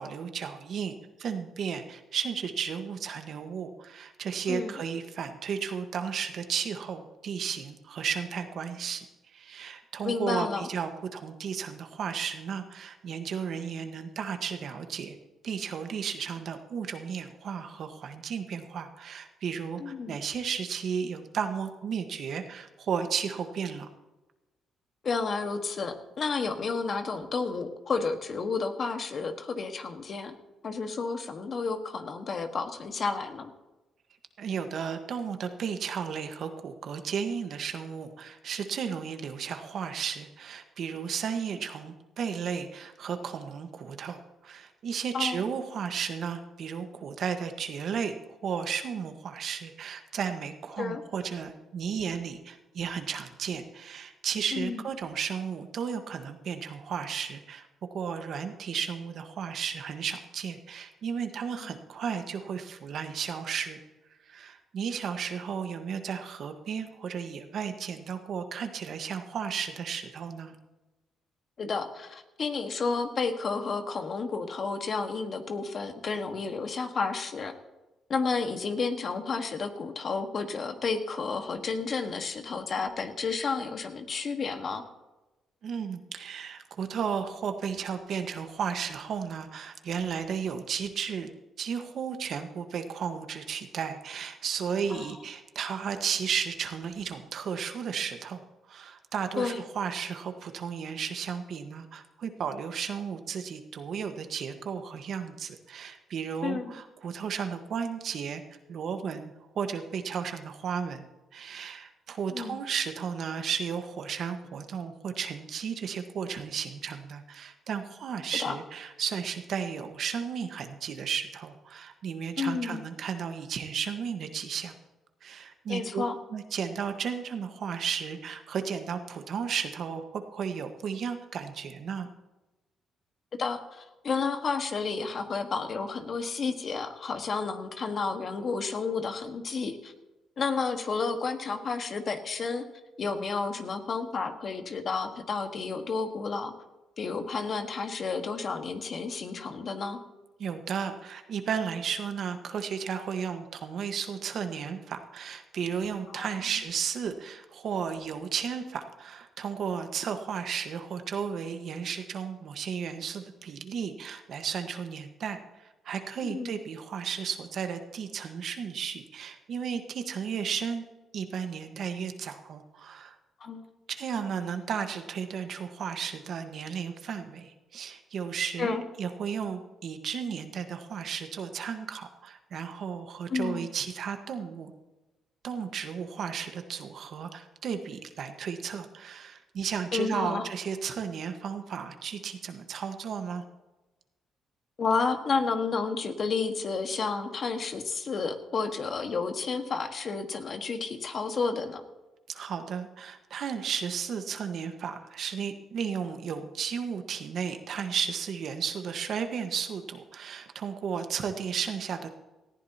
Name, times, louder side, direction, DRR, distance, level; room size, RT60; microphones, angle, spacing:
voice 1, 0.0-9.0 9.3-15.2 15.4-23.9 34.4-48.2 48.4-63.8 64.2-70.6 85.6-98.4 98.7-108.4 108.7-111.1 111.3-124.7 125.2-126.0 126.3-132.1 150.4-170.8 171.1-173.2 173.9-184.7 185.4-193.4 202.3-212.1, right 7 dB, 65° right, 7 dB, 1.4 m, -34 dB
voice 2, 4.5-4.8 10.0-10.7 19.8-20.2 25.0-30.4 30.6-33.5 45.1-45.4 50.8-51.0 54.5-54.8 61.6-61.7 71.6-77.5 78.1-84.8 94.9-95.2 99.4-99.6 106.4-106.7 112.3-112.6 118.4-118.6 122.4-122.8 125.7-126.1 133.4-139.9 140.4-142.7 143.0-146.5 147.0-150.0 156.1-156.6 166.2-166.5 173.4-173.7 178.6-178.8 183.3-183.6 189.9-190.5 194.8-201.8, left 4 dB, 50° left, 6 dB, 1.5 m, -31 dB
19.0 x 14.5 x 2.9 m, 1.1 s
cardioid pair, 90°, 0 cm